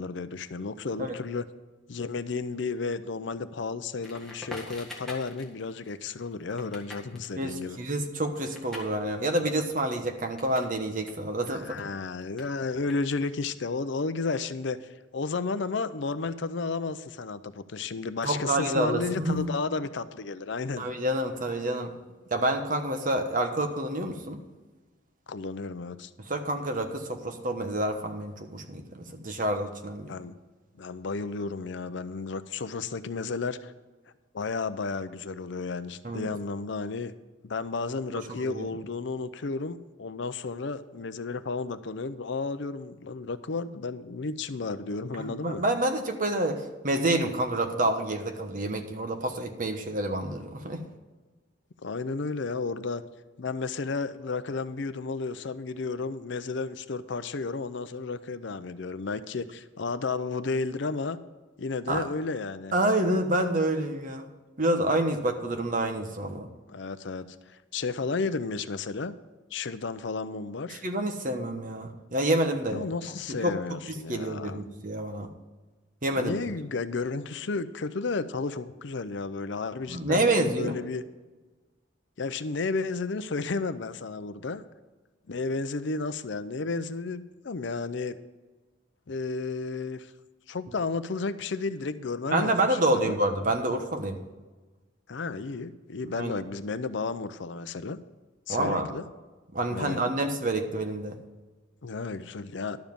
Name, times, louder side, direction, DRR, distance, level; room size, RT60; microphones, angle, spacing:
voice 1, 0.0-1.5 1.9-7.8 11.5-14.8 15.1-20.8 25.3-26.1 30.1-30.3 30.8-33.7 34.3-37.1 37.4-45.6 51.8-53.0 53.4-61.2 61.6-62.7 66.7-69.1 69.5-70.8 72.7-74.6 76.1-81.0 82.2-84.6 85.3-88.2 89.1-90.1 90.5-93.2 95.1-98.0 98.5-99.0 99.7-100.0 101.8-102.8, left 4 dB, 60° left, 12 dB, 0.5 m, -32 dB
Crackle, 4.0-10.7 11.0-13.4, left 2 dB, ahead, 1.7 m, -46 dB
voice 2, 7.4-11.7 18.2-19.5 20.8-21.9 22.3-24.4 26.3-30.1 36.0-36.3 38.4-38.7 45.2-50.8 61.9-62.1 62.7-64.2 64.6-66.5 70.8-72.8 73.4-73.5 74.1-75.3 76.0-76.4 79.9-80.7 92.3-94.2 96.2-96.3 98.5-98.9 99.5-101.2, right 1 dB, 40° right, 5 dB, 1.1 m, -28 dB
11.5 x 7.2 x 5.3 m, 1.2 s
head